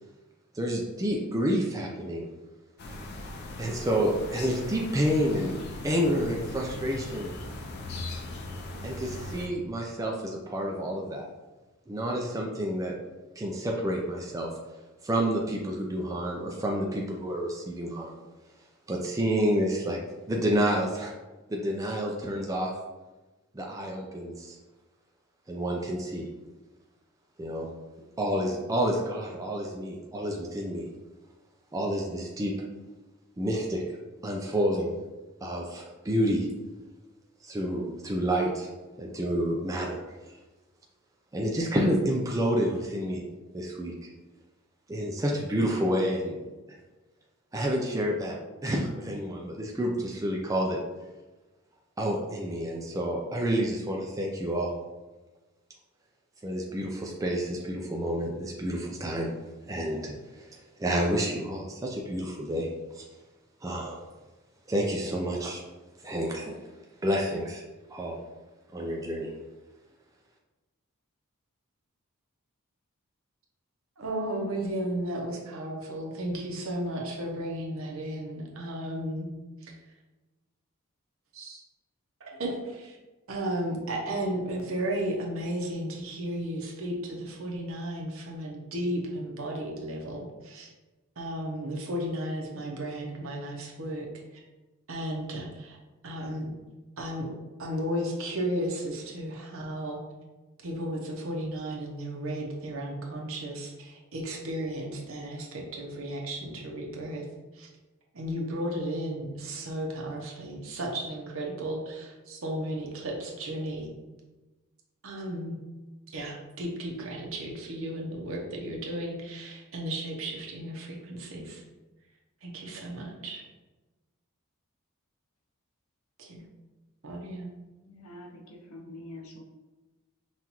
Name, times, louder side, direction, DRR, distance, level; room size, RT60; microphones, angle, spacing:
voice 1, 0.5-2.3 3.6-7.3 8.8-11.3 11.9-12.9 13.4-14.5 15.0-18.2 18.9-20.0 20.3-21.1 21.5-22.7 23.5-24.6 25.5-26.3 27.4-27.7 28.2-30.9 31.7-32.5 33.4-34.0 34.2-34.9 35.4-36.5 37.4-38.7 39.0-40.0 41.3-43.2 43.5-44.1 44.9-46.4 46.7-46.8 47.5-50.8 52.0-54.7 56.4-59.3 59.7-62.7 62.9-63.0 63.6-64.0 64.7-65.6 66.0-66.5 67.0-67.6 67.9-68.2 68.7-69.3, equal, 15° right, -1 dB, 0.4 m, -29 dB
sound 1, 2.8-9.5, left 2 dB, 45° left, 0.5 m, -39 dB
voice 2, 74.0-79.3 79.6-79.8 81.3-81.6 82.4-83.0 83.3-90.7 91.2-94.1 94.9-95.8 96.0-96.5 97.0-97.3 97.6-100.0 100.6-107.2 107.5-107.7 108.1-113.9 115.0-115.5 116.1-121.6 122.4-123.4 126.2-126.4 127.0-127.5, right 1 dB, 65° right, -1 dB, 0.8 m, -34 dB
voice 3, 127.8-129.4, left 1 dB, 80° left, 0 dB, 0.8 m, -45 dB
5.6 x 2.5 x 2.9 m, 1.1 s
head